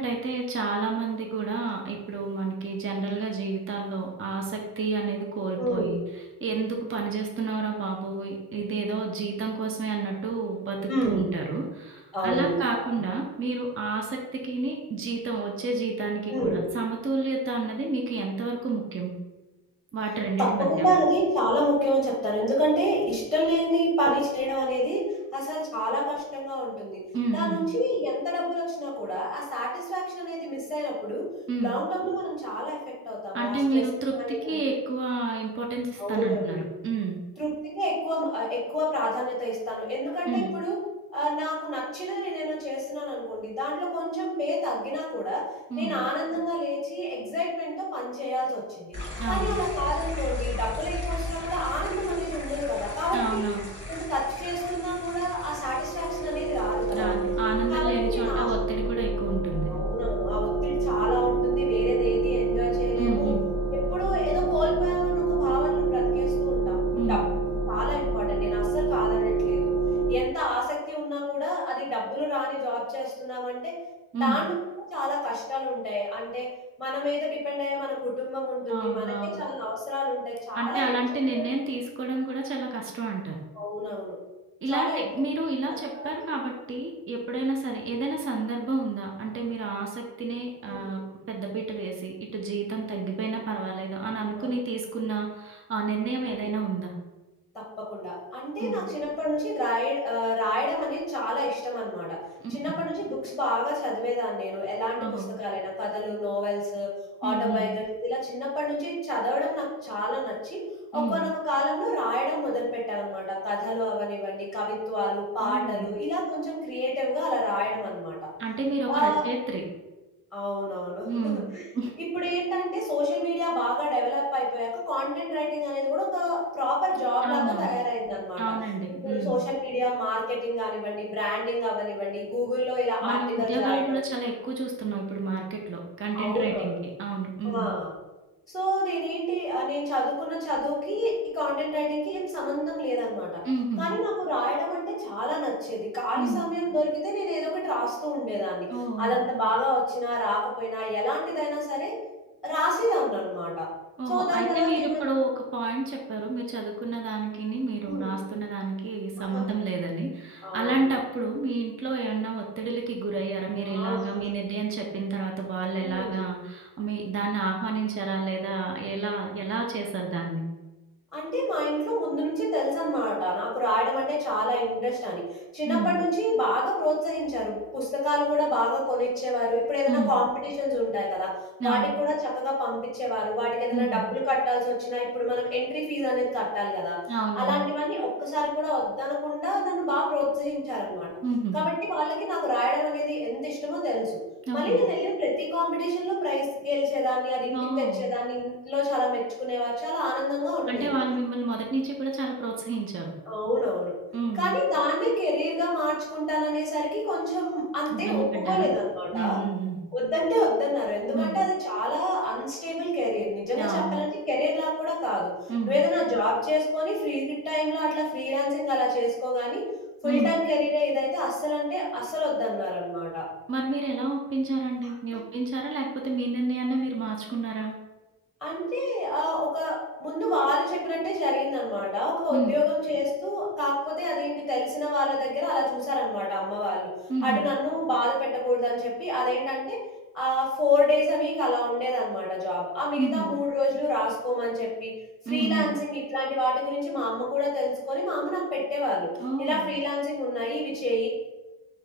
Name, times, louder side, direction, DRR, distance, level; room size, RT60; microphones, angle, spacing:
voice 1, 0.0-19.1 19.9-20.9 27.1-27.6 31.5-31.7 33.3-37.2 40.3-40.5 45.7-46.0 49.2-49.5 53.1-53.6 56.9-59.7 63.0-63.4 66.9-67.2 74.1-74.4 78.7-79.4 80.5-83.4 84.6-96.9 98.6-98.8 105.0-105.3 107.2-107.7 110.9-111.2 115.4-115.9 118.4-119.6 121.0-121.4 121.7-121.9 127.2-127.7 128.4-129.4 133.0-137.7 143.4-143.9 146.2-146.4 148.7-149.2 154.0-170.4 175.6-175.9 179.9-180.1 181.6-181.9 183.7-184.0 187.1-187.6 191.2-191.6 194.5-194.8 197.5-198.0 200.6-203.1 204.1-204.5 207.9-208.7 209.1-209.8 211.1-211.4 213.5-214.0 215.5-215.7 220.0-220.3 223.5-227.7 232.3-232.6 237.1-237.4 243.0-243.3 245.3-245.7 249.2-249.7, right 4 dB, 35° right, 2 dB, 0.7 m, -30 dB
voice 2, 5.6-5.9 10.9-11.2 12.1-12.9 16.3-16.6 20.4-25.0 25.3-27.0 27.3-31.2 31.6-33.8 34.1-34.6 36.0-36.6 37.4-40.8 41.1-45.4 45.7-48.9 49.3-53.4 53.9-57.1 57.7-58.5 59.7-63.3 63.9-67.2 67.7-69.7 70.1-73.7 74.2-74.5 74.9-76.5 76.8-80.9 81.3-81.4 83.5-84.2 84.7-85.0 86.0-86.1 87.6-87.7 90.7-91.0 94.3-94.5 96.2-96.4 97.5-102.2 102.5-106.9 107.2-110.6 110.9-118.2 118.9-119.2 120.3-121.6 122.1-128.4 129.0-134.0 136.1-136.8 137.4-137.9 138.5-143.4 143.8-148.7 149.0-151.9 152.4-153.7 154.1-155.1 157.8-158.1 159.3-159.4 160.4-160.8 163.7-164.0 165.8-166.3 171.1-175.2 175.5-181.3 181.6-187.0 187.3-191.1 191.5-194.2 194.5-200.9 203.3-203.9 204.3-209.4 209.9-215.3 215.6-219.6 220.0-223.3 228.4-236.9 237.2-239.8 240.1-244.9 245.3-249.1 249.4-251.1, equal, ahead, -5 dB, 1.4 m, -28 dB
sound 1, 48.9-58.4, left 2 dB, 15° left, 1.4 m, -36 dB
sound 2, 55.3-70.2, right 3 dB, 75° right, 1.0 m, -27 dB
4.2 x 3.2 x 3.4 m, 1.1 s
cardioid pair, 105°, 37 cm